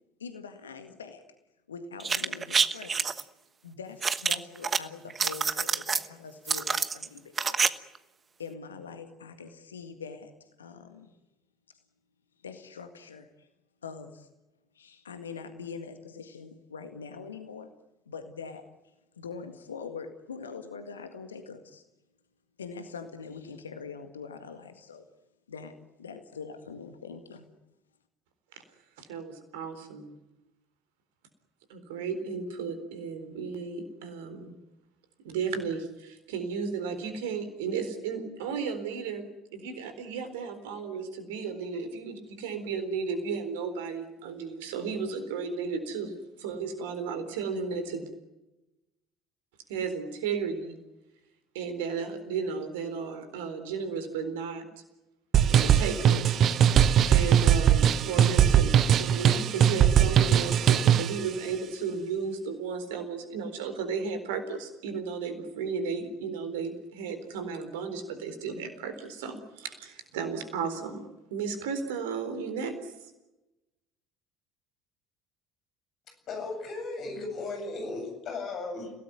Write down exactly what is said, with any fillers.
even behind his back, without being expressed. That's that's what out of the whole in my life. I can see that um, that structure of I may not be in that position right now anymore, but that going forward, who knows where God gonna take us, and that's something that we can carry on throughout our life. So that that stood out for me. Thank you. That was awesome. A great input, and really um, definitely can use it. Like you can't, and it's in, only a leader. If you got, you have to have followers to be a leader. If you you can't be a leader if you have nobody under you. So he was a great leader too. For his father-in-law to tell him that to has integrity and that uh, you know that are uh, generous but not taking. And uh, for him to, he was able to use the ones that was you know chosen because they had purpose, even though they were free and they you know they had come out of bondage, but they still had purpose. So that was awesome. Miss Crystal, you next. Okay. Good morning. Um.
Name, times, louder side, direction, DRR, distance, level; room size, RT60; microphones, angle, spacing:
voice 1, 0.2-1.2 1.7-3.2 3.6-7.8 8.4-10.3 10.6-11.2 12.4-13.5 13.8-14.3 14.8-17.7 18.1-18.6 19.2-21.8 22.6-25.0 25.5-27.5, left 5 dB, 75° left, 8 dB, 1.8 m, -43 dB
sound 1, 2.0-3.2 4.0-4.8 5.1-6.1 6.5-7.7 7.9-8.0, right 5 dB, 30° right, 1.3 m, -27 dB
voice 2, 29.1-30.2 31.7-34.6 35.2-39.3 39.5-48.1 49.7-50.7 51.5-54.7 55.4-56.4 56.6-71.0 71.3-72.9, right 5 dB, 65° right, 9 dB, 4.0 m, -34 dB
sound 2, 55.3-61.2, right 9 dB, 45° right, 0.9 m, -21 dB
voice 3, 76.1-78.9, left 3 dB, 45° left, 5 dB, 8.0 m, -36 dB
30.0 x 18.0 x 9.5 m, 1.0 s
figure-of-eight pair, 60°, 0 cm